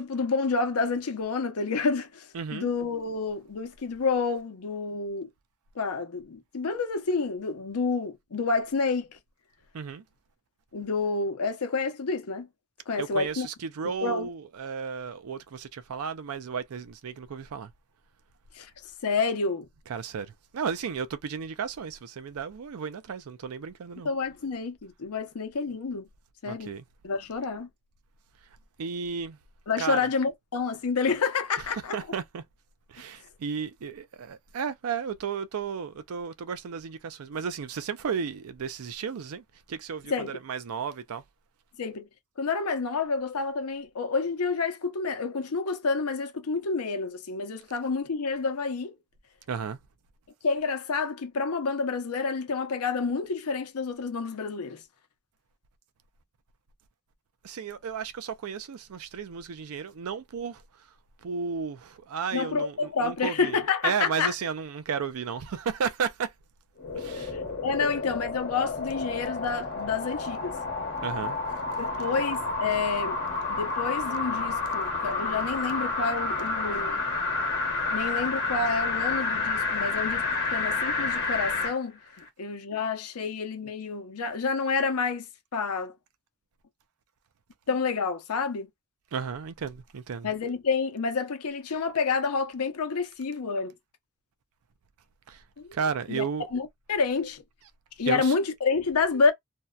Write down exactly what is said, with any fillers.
tipo, do Bon Jovi das Antigona, tá ligado? Uhum. Do, do Skid Row, do, ah, do... de bandas assim, do, do, do Whitesnake. Uhum. Do... É, você conhece tudo isso, né? Conhece eu conheço o Skid Row, uh, o outro que você tinha falado, mas o Whitesnake eu nunca ouvi falar. Sério? Cara, sério. Não, assim, eu tô pedindo indicações. Se você me dá, eu vou, eu vou indo atrás. Eu não tô nem brincando, não. O Whitesnake. O Whitesnake é lindo. Sério. Okay. Você vai chorar. E... Vai cara... chorar de emoção, assim, tá ligado? e... É, é, eu tô, eu, tô, eu, tô, eu tô gostando das indicações. Mas, assim, você sempre foi desses estilos, assim? O que, que você ouviu sempre. Quando era mais nova e tal? Sempre. Quando eu era mais nova, eu gostava também... Hoje em dia eu já escuto menos. Eu continuo gostando, mas eu escuto muito menos, assim. Mas eu escutava muito Engenheiros do Havaí. Aham. Uhum. Que é engraçado que pra uma banda brasileira, ele tem uma pegada muito diferente das outras bandas brasileiras. Assim, eu, eu acho que eu só conheço as três músicas de Engenheiro, não por... por... Ai, não eu não, nunca ouvi. É, mas assim, eu não, não quero ouvir, não. É, não, então, mas eu gosto do Engenheiros da, das antigas. Aham. Uhum. Depois, é, depois de um disco, eu já nem lembro qual o, o nem lembro qual é o ano do disco, mas é um disco que chama Simples de Coração. Eu já achei ele meio, já, já não era mais pá, tão legal, sabe? Aham, uhum, entendo, entendo. Mas ele tem, mas é porque ele tinha uma pegada rock bem progressivo antes. Cara, e eu é muito diferente. E eu... era muito diferente das bandas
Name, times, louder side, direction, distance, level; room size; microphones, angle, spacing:
voice 1, 0.0-5.3 5.8-9.1 10.7-12.5 12.9-13.5 14.0-14.3 18.6-18.7 19.0-19.7 24.0-26.1 26.4-26.8 27.0-27.7 29.7-32.0 40.1-40.4 41.8-42.1 42.4-48.9 50.4-54.8 62.3-64.3 67.2-67.3 67.6-70.6 71.8-73.2 73.5-77.0 77.9-80.3 80.5-82.0 82.4-85.3 85.5-85.9 87.7-88.7 90.2-93.7 95.6-95.7 96.1-96.2 96.5-97.4 98.0-99.3, left 4 dB, 85° left, 0.7 m, -29 dB
voice 2, 2.3-2.7 9.7-10.0 13.0-17.7 19.9-24.1 26.5-26.8 28.8-29.4 29.8-30.1 31.9-32.4 32.9-41.2 49.5-49.8 57.4-60.6 61.2-63.6 63.8-66.3 67.0-67.4 67.8-67.9 71.0-71.4 89.1-90.3 95.3-95.4 95.7-96.5 98.1-98.3, right 6 dB, 75° right, 0.4 m, -33 dB
sound 1, 66.8-81.8 82.2-82.3, left 3 dB, 45° left, 1.1 m, -30 dB
2.7 x 2.1 x 2.3 m
head